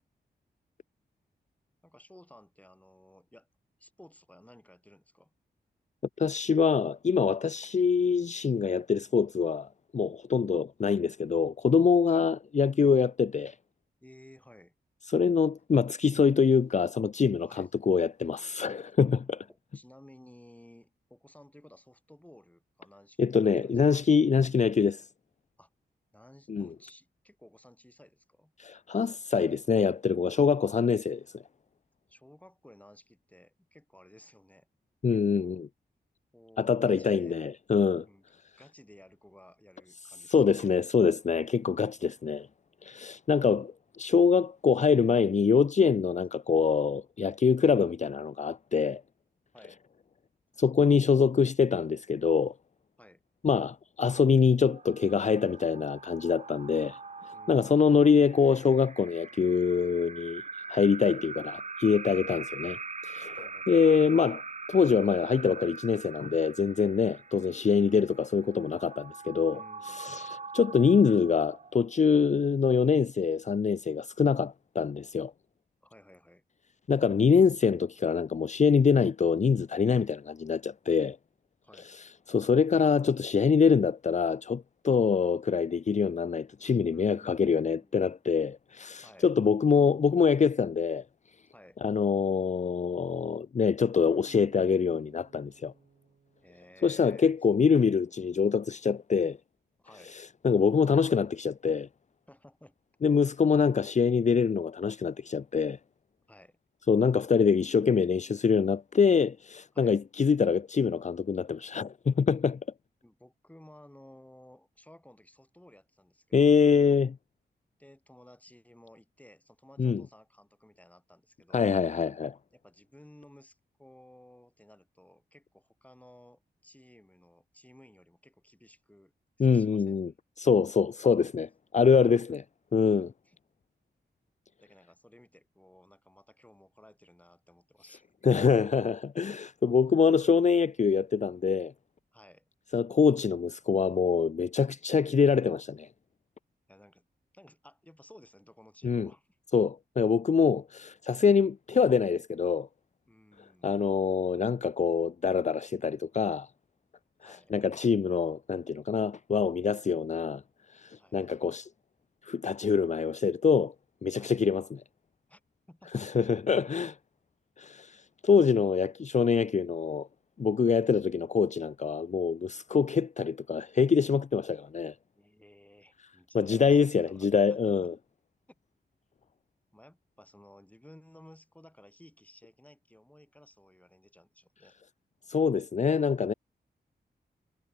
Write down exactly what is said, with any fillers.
なんか翔さんってあの、いや、スポーツとか何かやってるんですか？私は、今私自身がやってるスポーツはもうほとんどないんですけど、子供が野球をやってて、ええー、はい。それの、まあ、付き添いというか、そのチームのはい。監督をやってます。ちなみに、お子さんということはソフトボールか軟式野球とえっとね、かですか？軟式、軟式の野球です。あ、軟式、でもうん。ち、結構お子さん小さいですか？はっさいですね、やってる子が小学校さんねん生ですね。小学校で軟式って結構あれですよね。うんうんうん。当たこう、ガったら痛いんチで、で、うん。うん、ガチでやる子がやる感じですよね。そうですね、そうですね。結構ガチですね。なんか、小学校入る前に幼稚園のなんかこう、野球クラブみたいなのがあって、はい。そこに所属してたんですけど、はい。まあ、遊びにちょっと毛が生えたみたいな感じだったんで、うーなんかそのノん。リでこう、小学校の野球に入りたいっていうから入れてあげたんですよね。はいはいはい。で、まあ、当時はまあ入ったばっかりいちねん生なんで、全然ね、当然試合に出るとかそういうこともなかったんですけど、うーん。ちょっと人数が途中のよねん生、さんねん生が少なかったんですよ。はいはいはい。だからにねん生の時からなんかもう試合に出ないと人数足りないみたいな感じになっちゃって、はい。そう、それからちょっと試合に出るんだったら、ちょっとくらいできるようにならないとチームに迷惑かけるよねってなって、ちょっはい。と僕も、僕も野球やってたんで、はい。あのーね、ちょっと教えてあげるようになったんですよ。そしたらえ結構みるみるうちに上達しちゃって、ー、はい。なんか僕も楽しくなってきちゃって、で、息子もなんか試合に出れるのが楽しくなってきちゃって、はい。そう、なんか二人で一生懸命練習するようになって、なんかはい。気づいたらチームの監督になってました。僕もあの、小学校の時ソフトボールやってたんですけど、ええで、友達もいて、その友達のお父うん。さんが監督みたいになったんですけど、はいはいはいはい。やっぱ自分の息子ってなると、結構他のチームの、チーム員よりも結構厳しくうん接しません？うんうん。そうそう、そうですね。あるあるですね。うん。だけどなんかそれ見て、こう、なんかまた今日も怒られてるなって思ってました。僕もあの少年野球やってたんで、はい。そのコーチの息子はもうめちゃくちゃキレられてましたね。いや、なんか、なんか、あ、やっぱそうですね、どこのチームも。うん。そう。だから僕もさすがに手は出ないですけど、うーあん。のーなんかこう、ダラダラしてたりとか、はい。なんかチームの、なんていうのかな、輪を乱すような、はい。なんかこうし、ふ立ち振る舞いをしていると、めちゃくちゃ切れますね。当時の野球、少年野球の僕がやってた時のコーチなんかはもう息子を蹴ったりとか平気でしまくってましたからね。えー、まあ時時代ですよね、代ですね、そ時代。れ。うん。まあ、やっぱその自分の息子だからひいきしちゃいけないっていう思いからそういうあれに出ちゃうんでしょうね。そうですね。なんかね、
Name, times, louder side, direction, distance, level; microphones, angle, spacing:
voice 1, 1.8-3.5 3.8-5.3 12.1-12.3 14.0-14.7 17.4-17.7 19.5-23.8 25.6-25.7 26.1-28.5 30.3-30.4 32.1-34.7 35.1-35.6 36.3-37.4 38.1-38.2 38.6-40.7 49.5-49.8 53.0-53.2 57.3-58.0 63.3-63.8 69.5-70.3 75.8-76.4 81.6-81.9 86.8-88.2 89.0-89.3 91.5-91.8 96.4-97.4 99.8-100.2 102.3-102.8 106.3-106.5 109.7-110.0 113.0-116.7 117.8-121.7 122.5-129.1 129.4-130.1 132.0-132.2 132.9-133.4 134.6-138.0 139.2-139.4 142.1-142.5 146.7-147.0 147.3-149.3 153.1-153.8 157.2-157.5 160.6-161.3 164.2-164.5 165.3-165.4 165.7-166.2 175.2-177.9 179.7-184.7, left 1 dB, 10° left, 7.1 m, -56 dB
voice 2, 6.2-13.6 15.1-19.5 23.2-25.1 26.5-26.7 28.6-31.4 35.0-35.7 36.6-38.1 40.3-42.5 42.8-49.0 50.6-52.5 53.4-57.0 57.2-60.4 60.7-63.4 63.7-64.4 64.7-75.3 76.9-81.2 81.8-91.0 91.8-95.7 96.8-99.4 100.0-101.9 103.0-105.8 106.9-112.6 116.3-117.2 119.8-120.0 121.5-122.4 129.4-130.1 130.4-132.4 132.7-133.1 138.2-141.7 142.7-145.9 148.8-149.1 149.5-152.7 153.6-156.5 157.2-160.4 160.7-161.7 162.2-163.7 164.0-164.8 165.9-167.0 167.6-170.1 170.4-175.0 176.3-177.9 185.3-186.3, left 6 dB, 40° left, 0.7 m, -25 dB
sound 1, 54.6-72.0, right 4 dB, 40° right, 3.1 m, -43 dB
sound 2, 94.0-97.2, right 5 dB, 60° right, 7.0 m, -58 dB
cardioid pair, 85°, 18 cm